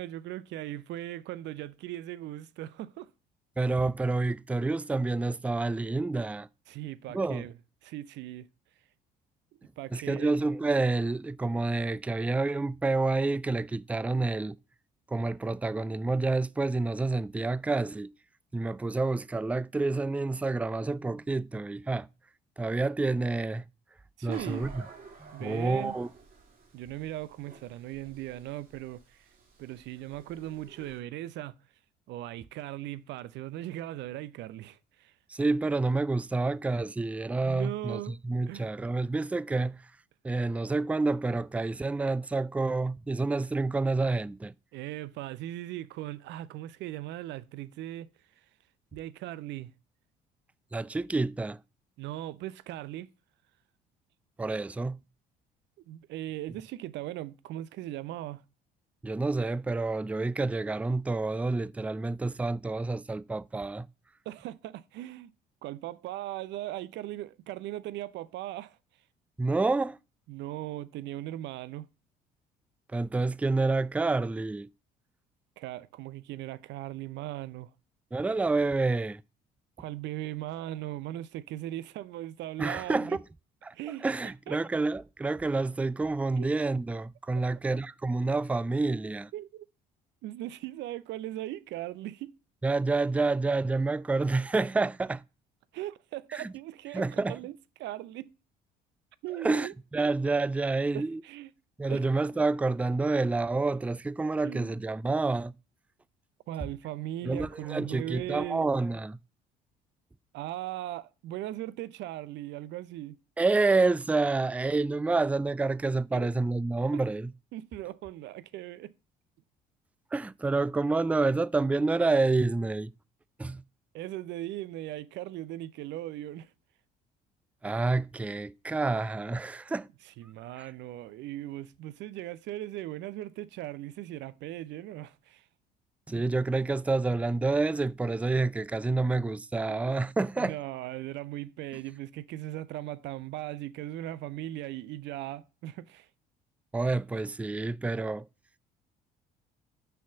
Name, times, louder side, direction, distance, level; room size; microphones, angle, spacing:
voice 1, 0.0-3.1 6.7-7.5 7.8-8.5 9.8-10.3 24.2-24.7 25.3-25.9 26.7-29.3 29.6-31.5 32.1-35.1 37.4-38.2 38.5-38.7 44.7-48.1 48.9-49.7 52.0-53.1 55.9-58.4 64.3-65.3 65.6-68.8 70.3-71.9 75.6-77.7 79.8-83.2 83.7-84.1 84.5-84.6 86.4-86.5 89.3-89.7 90.2-92.3 95.7-97.5 97.8-98.3 99.2-99.7 100.9-101.5 101.9-102.0 104.4-104.8 106.5-108.7 110.3-113.2 116.1-116.3 116.9-117.0 117.5-118.9 123.9-126.5 130.0-135.4 139.7-140.0 140.4-146.1, right 14 dB, 60° right, 0.7 m, -38 dB
voice 2, 3.6-6.5 7.1-7.4 9.9-14.6 15.1-18.1 18.5-22.1 22.6-23.7 24.2-24.8 25.2-26.1 35.3-39.8 40.2-44.5 50.7-51.6 54.4-55.0 59.0-63.9 69.4-70.0 72.9-74.7 78.1-79.2 82.6-83.2 83.6-83.7 84.0-89.3 92.6-95.2 96.3-96.5 96.9-97.4 99.4-101.2 101.8-105.6 107.2-109.2 113.4-117.3 120.1-122.9 123.4-123.6 127.6-129.9 130.6-130.7 136.1-140.6 146.7-148.3, right 3 dB, 5° right, 0.4 m, -28 dB
sound 1, 24.3-31.0, right 4 dB, 45° right, 2.8 m, -51 dB
6.2 x 5.8 x 7.1 m
hypercardioid pair, 55°, 21 cm